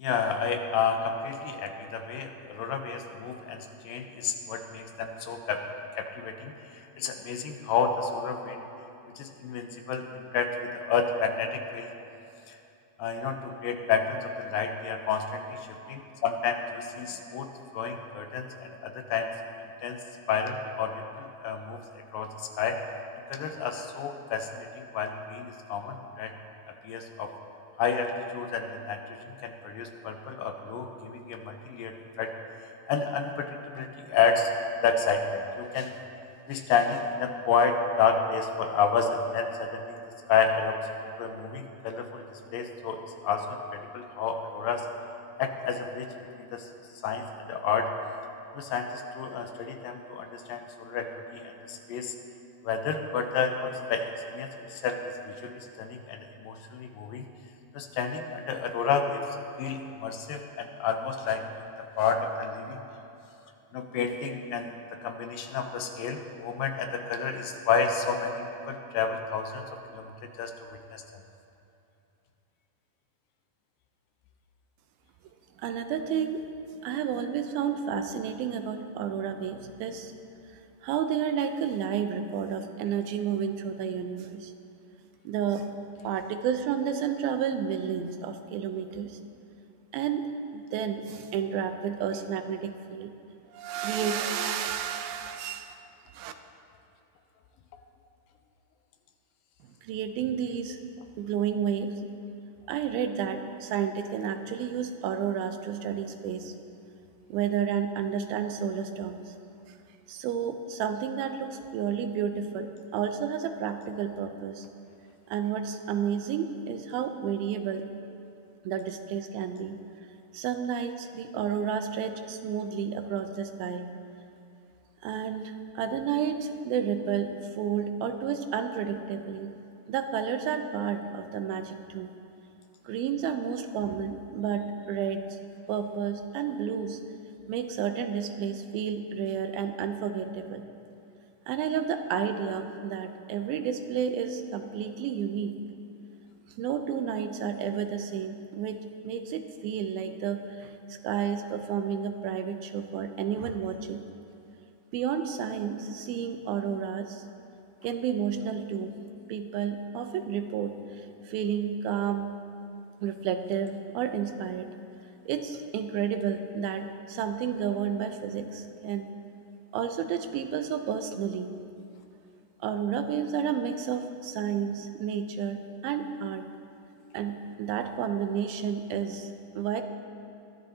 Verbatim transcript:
Yeah, I uh, completely agree. The way rollerblades move and change is what makes them so cap- captivating. It's amazing how the solar wind, which is invincible, interacts with the Earth's magnetic field, uh, you know, to create patterns of the light. They are constantly shifting. Sometimes you see smooth flowing curtains, and other times intense spiral or ripple uh, moves across the sky. The colors are so fascinating. While green is common, red appears of high altitudes, and the nitrogen can produce purple or blue, giving a multi-layered effect. And unpredictability adds the excitement. You can be standing in a quiet, dark place for hours, and then suddenly the sky erupts into a moving, colorful display. So it's also incredible how auroras act as a bridge between the s- science and the art. You know, scientists to uh, study them to understand solar activity and the space weather, but the you know, spe- experience itself is visually stunning and emotionally moving. You know, standing under aurora waves feel immersive and almost like being the part of the living you know, painting, and the combination of the scale, movement, and the color is why so many people travel thousands of kilometers just to witness them. Another thing I have always found fascinating about aurora waves is how they are like a live record of energy moving through the universe. The particles from the sun travel millions of kilometers and then interact with Earth's magnetic field, create, creating these glowing waves. I read that scientists can actually use auroras to study space, weather, and understand solar storms. So, something that looks purely beautiful also has a practical purpose. And what's amazing is how variable the displays can be. Some nights the aurora stretch smoothly across the sky, and other nights they ripple, fold, or twist unpredictably. The colors are part of the magic too. Greens are most common, but reds, purples, and blues make certain displays feel rare and unforgettable. And I love the idea that every display is completely unique. No two nights are ever the same, which makes it feel like the sky is performing a private show for anyone watching. Beyond science, seeing auroras can be emotional too. People often report feeling calm, reflective, or inspired. It's incredible that something governed by physics can also touch people so personally. Aurora waves are a mix of science, nature, and art, and that combination is why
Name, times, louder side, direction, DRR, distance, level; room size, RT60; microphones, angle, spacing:
voice 1, 0.0-5.6 6.0-6.5 7.0-8.7 9.1-11.9 12.5-12.6 13.0-19.3 19.8-20.0 20.3-21.8 22.1-22.8 23.3-26.3 26.8-27.3 27.8-32.3 32.9-34.5 34.8-35.9 36.5-40.0 40.3-40.9 41.2-44.9 45.4-46.1 46.4-46.7 47.0-47.9 48.5-52.1 52.6-54.1 54.3-57.3 57.7-59.2 59.6-62.8 63.7-64.7 65.0-69.7 69.9-70.1 70.4-70.5 70.9-71.0, left 6 dB, 75° left, 5 dB, 2.3 m, -30 dB
voice 2, 75.6-76.4 76.8-80.1 80.8-84.5 85.2-85.7 86.0-89.2 89.9-93.1 93.5-95.8 96.1-96.3 99.8-100.8 101.2-101.9 102.7-106.5 107.3-109.3 110.1-114.7 115.3-117.8 118.6-119.8 120.3-124.0 125.0-129.5 129.9-132.1 132.8-135.4 135.7-137.0 137.5-140.6 141.5-145.5 146.6-154.0 154.9-157.2 157.8-158.9 159.3-162.3 163.0-164.7 165.3-169.1 169.7-171.6 172.6-176.5 177.1-179.8, right 8 dB, 85° right, 7 dB, 2.6 m, -31 dB
21.5 x 13.0 x 2.8 m, 2.7 s
omnidirectional pair, 4.2 m